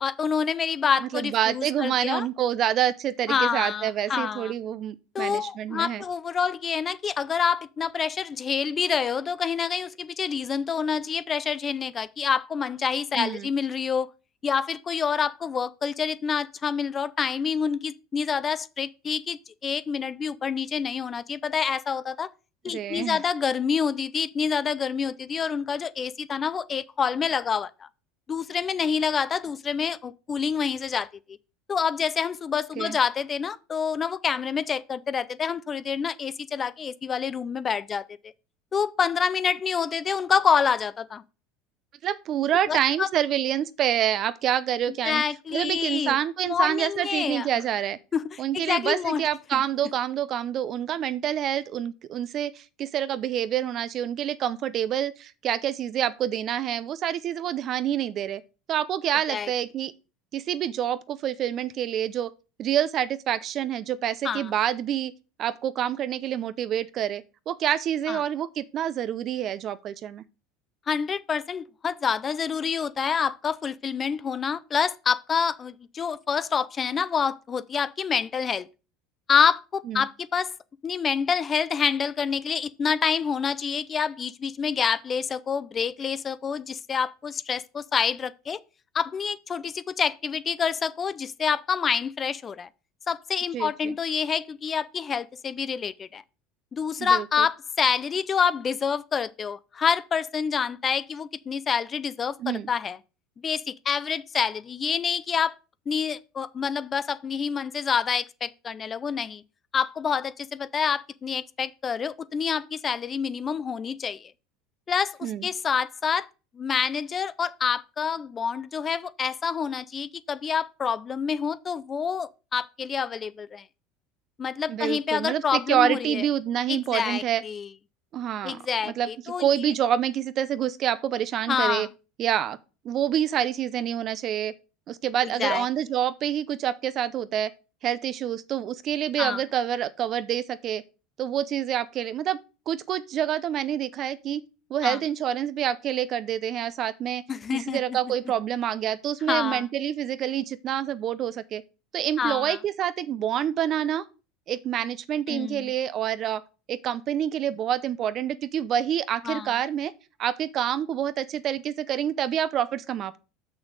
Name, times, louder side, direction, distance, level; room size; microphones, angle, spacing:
voice 1, 0.0-2.3 3.3-4.5 5.1-14.1 14.4-22.3 22.6-27.9 28.3-31.4 31.7-38.0 38.7-41.2 42.7-43.1 45.0-46.2 46.5-47.5 48.1-49.2 49.5-49.6 59.3-59.5 64.2-64.5 68.1-68.2 70.9-78.7 79.3-80.5 80.8-88.6 88.9-92.7 93.1-96.2 96.7-103.0 103.4-105.5 105.9-109.4 109.7-114.3 114.9-116.3 116.6-123.6 124.4-126.2 126.7-127.7 128.4-129.7 131.5-131.9 135.4-135.6 139.2-139.4 144.8-145.0 147.3-147.8 149.3-149.6 152.2-152.6 155.3-155.7 159.2-159.6, left 6 dB, 25° left, 0.4 m, -27 dB
voice 2, 1.0-6.0 13.1-13.5 22.7-23.2 32.8-33.0 42.0-45.2 45.5-48.0 48.4-58.4 58.7-59.9 60.3-62.3 62.6-65.1 65.4-70.2 79.9-80.1 93.5-93.9 97.0-97.5 102.4-102.7 115.2-115.5 124.7-127.4 128.1-128.6 128.8-129.1 129.4-131.9 132.2-132.6 132.8-134.5 134.9-137.5 137.8-140.8 141.2-142.4 142.7-144.4 144.7-147.2 147.5-151.6 151.9-154.0 154.5-156.4 156.7-159.9 160.2-163.2, right 10 dB, 40° right, 0.6 m, -27 dB
6.3 x 6.1 x 4.8 m
supercardioid pair, 125°, 0 cm